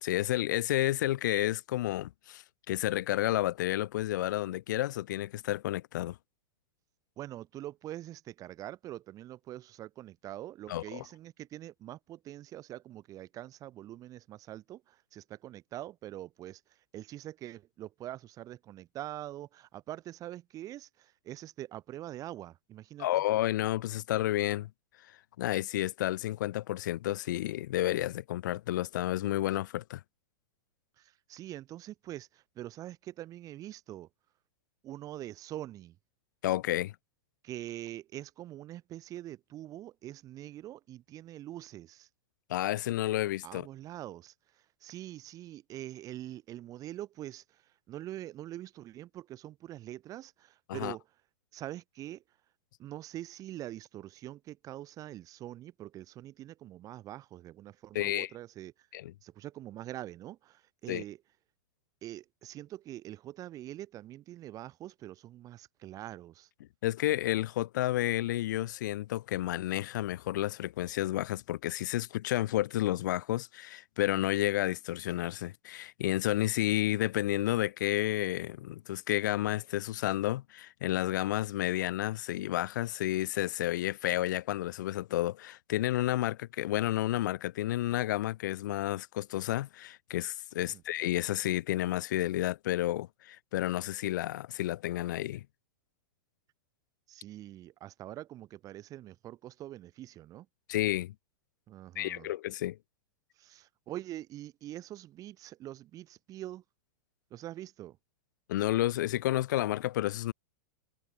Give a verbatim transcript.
Sí, es el, ese es el que es como que se recarga la batería y lo puedes llevar a donde quieras o tiene que estar conectado. Bueno, tú lo puedes este, cargar, pero también lo puedes usar conectado. Lo que Oh, dicen es que tiene más potencia, o sea, como que alcanza volúmenes más altos si está conectado, pero pues el chiste es que lo puedas usar desconectado. Aparte, ¿sabes qué es? Es este a prueba de agua, imagínate. oh, no, pues está re bien. Ay, sí, está al cincuenta por ciento, sí deberías de comprártelo, está, es muy buena oferta. Sí, entonces pues, pero ¿sabes qué? También he visto uno de Sony, Ok. que es como una especie de tubo, es negro y tiene luces Ah, ese no lo he a visto. ambos lados. Sí, sí, eh, el, el modelo pues no lo he, no lo he visto bien porque son puras letras, pero Ajá. ¿sabes qué? No sé si la distorsión que causa el Sony, porque el Sony tiene como más bajos, de alguna forma u Sí, otra se, bien. se escucha como más grave, ¿no? Sí. Eh, eh, Siento que el J B L también tiene bajos, pero son más claros. Es que el J B L yo siento que maneja mejor las frecuencias bajas porque sí se escuchan fuertes los bajos, pero no llega a distorsionarse. Y en Sony sí, dependiendo de qué, pues qué gama estés usando, en las gamas medianas y bajas sí se, se oye feo ya cuando le subes a todo. Tienen una marca que, bueno, no una marca, tienen una gama que es más costosa, que es Ujú. este, y esa sí tiene más fidelidad, pero, pero no sé si la, si la tengan ahí. Sí, hasta ahora como que parece el mejor costo-beneficio, ¿no? Sí. Sí, yo Ajá. creo que sí. Oye, ¿y, y esos Beats, los Beats Peel, los has visto? No los, sí conozco la marca, pero esos no.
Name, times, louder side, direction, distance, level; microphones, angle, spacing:
voice 1, 0.0-6.2 10.7-11.0 23.0-24.7 25.4-30.0 36.4-36.9 42.5-43.7 50.7-50.9 57.9-58.3 58.9-59.1 60.9-61.0 66.8-95.4 100.7-101.1 101.9-102.8 108.5-110.3, left 14 dB, 65° left, 1.5 m, -31 dB
voice 2, 7.2-16.6 16.9-23.2 31.0-34.1 34.8-35.9 37.4-42.1 43.4-44.3 44.8-47.6 47.9-51.0 51.5-52.2 52.8-58.7 59.2-61.2 62.0-66.5 90.6-90.8 97.1-100.5 101.7-102.3 103.4-106.6 107.3-108.0, right 13 dB, 35° right, 4.5 m, -44 dB
hypercardioid pair, 120°, 11 cm